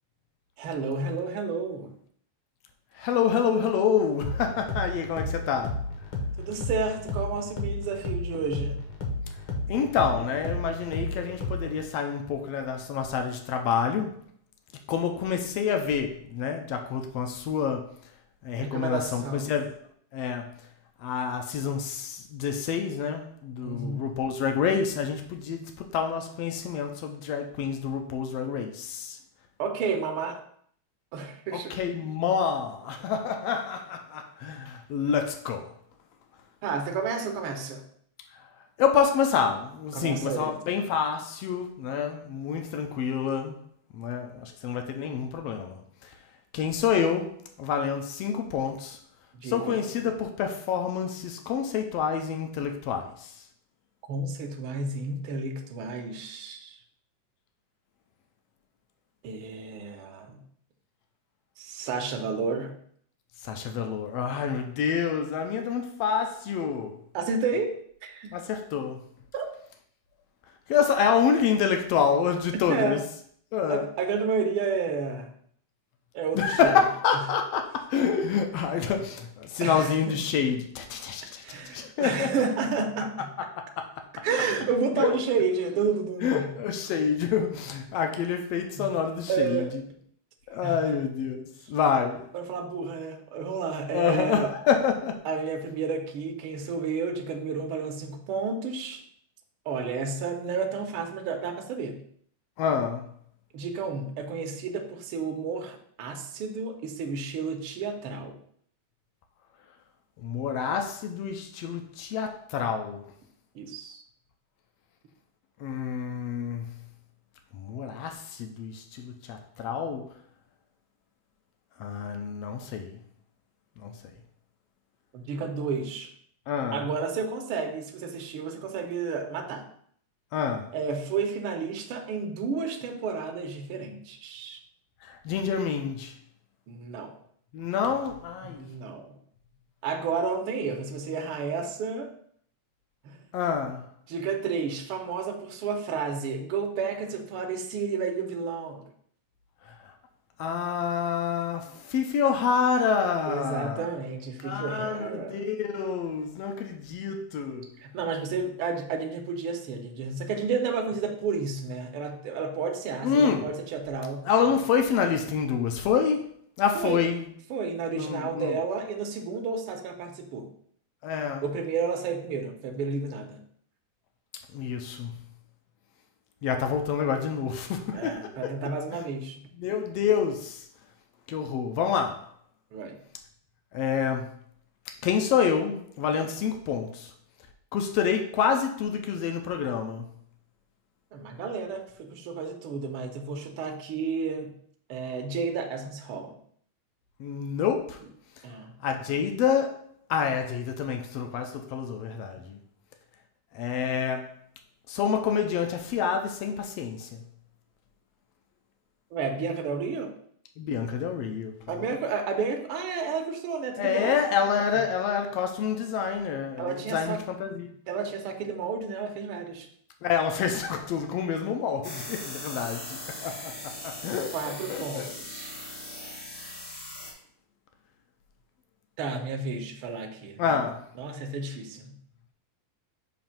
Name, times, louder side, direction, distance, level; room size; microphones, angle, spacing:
voice 1, 0.6-1.9 6.4-8.8 18.6-19.5 23.6-24.1 29.6-30.4 31.1-31.8 36.6-37.8 39.9-40.5 49.3-49.8 54.1-56.8 59.2-60.4 61.6-62.7 67.1-67.8 68.0-68.3 69.3-69.4 72.7-73.0 73.7-75.3 76.1-76.7 79.6-80.1 81.4-83.3 84.2-86.6 88.7-88.9 89.3-89.8 90.6-90.8 92.3-94.5 95.2-99.0 99.6-102.0 103.5-108.4 113.5-114.0 125.1-126.1 126.7-129.7 130.7-134.6 136.7-137.1 138.4-139.2 139.8-142.1 143.0-143.2 144.1-148.9 153.3-155.4 157.8-164.3 166.7-167.0 167.5-170.5 171.4-173.4 177.9-179.4 182.7-183.0 191.1-194.5 194.9-196.4 198.4-198.8 209.1-210.1 211.7-214.2 214.7-214.8 216.6-217.2 217.9-219.7 224.3-225.6 229.0-230.4 231.0-231.9, right 5 dB, 80° right, 1.2 m, -31 dB
voice 2, 2.9-5.8 9.7-14.1 14.9-17.9 18.4-19.8 20.1-20.5 21.0-29.2 31.5-35.7 38.8-43.6 43.9-46.1 46.5-49.0 49.4-53.4 63.4-67.0 68.3-69.0 70.7-73.0 73.5-73.9 76.3-82.3 83.6-84.3 84.9-85.1 86.2-89.6 90.5-92.3 93.9-95.2 102.6-103.1 110.2-113.0 115.6-116.8 117.5-120.0 121.8-123.0 123.8-123.9 126.5-126.9 130.3-130.7 135.0-136.1 137.5-138.7 143.3-143.8 149.7-149.9 150.4-153.9 154.4-157.7 163.0-163.5 164.2-166.3 166.6-167.3 167.9-168.6 171.0-171.4 174.5-175.1 176.4-178.5 178.9-179.0 179.6-180.7 181.3-182.3 183.7-184.3 185.0-187.1 187.7-190.1 197.2-198.0 198.8-199.8 200.1-202.6 203.5-204.3 204.9-207.2 210.6-211.9 213.8-217.7 220.0-225.1 230.4-230.8, left 7 dB, 90° left, 1.4 m, -27 dB
sound 1, 4.2-11.9, left 2 dB, 70° left, 1.2 m, -32 dB
sound 2, 221.8-227.1, left 1 dB, 45° left, 0.8 m, -40 dB
7.1 x 2.6 x 5.7 m
omnidirectional pair, 3.5 m